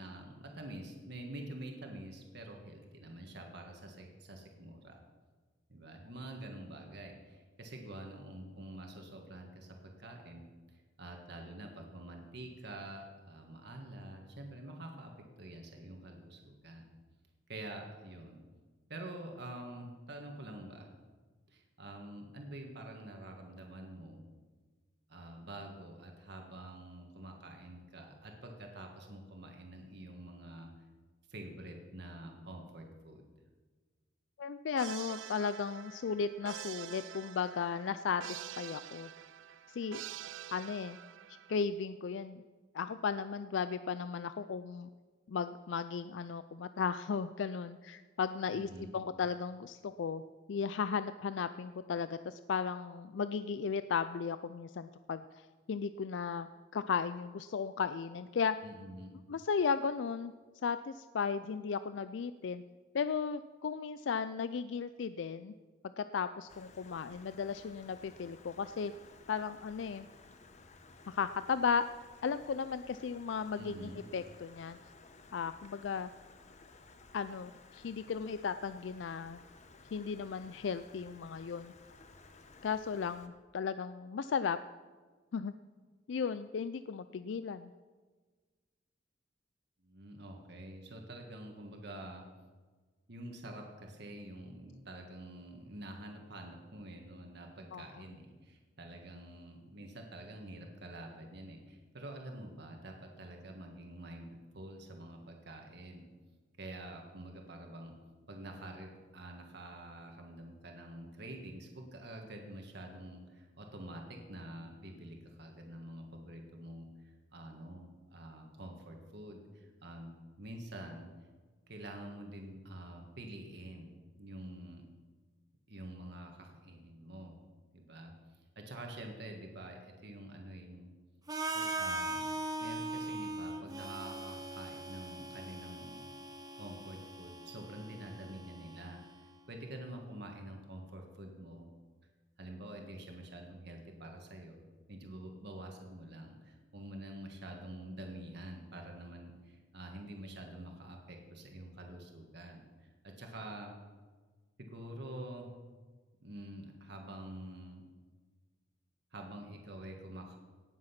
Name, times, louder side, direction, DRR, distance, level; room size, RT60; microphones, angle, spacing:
voice 1, 0.0-5.0 5.7-10.4 10.7-15.1 15.4-17.0 17.5-18.4 18.9-20.9 21.5-24.3 25.1-30.7 31.3-33.3 48.5-49.0 58.6-59.2 73.6-74.1 89.8-92.2 93.1-106.0 106.6-107.9 108.3-121.1 121.7-123.9 124.2-124.8 125.7-127.3 127.7-130.9 131.5-132.3 132.6-136.1 136.5-141.7 142.4-144.6 144.9-153.7 154.6-155.5 156.2-157.8 159.1-160.4, right 1 dB, 60° right, 2 dB, 1.6 m, -47 dB
voice 2, 34.4-39.1 39.7-40.0 40.5-41.0 41.5-42.4 42.7-44.9 45.3-50.2 50.5-58.6 59.3-60.3 60.6-62.6 62.9-65.5 66.0-68.9 69.3-70.1 71.1-71.9 72.2-74.8 75.3-76.1 77.1-79.4 79.9-81.7 82.6-84.6 85.3-85.5 86.1-87.7 97.7-97.8, left 6 dB, 70° left, 12 dB, 0.4 m, -35 dB
sound 1, 34.8-41.6, right 10 dB, 85° right, 0.4 m, -47 dB
Stream, 66.5-83.3, left 3 dB, 40° left, 1.0 m, -57 dB
Harmonica, 131.3-139.2, right 2 dB, 20° right, 1.0 m, -40 dB
18.0 x 7.7 x 5.9 m, 1.4 s
head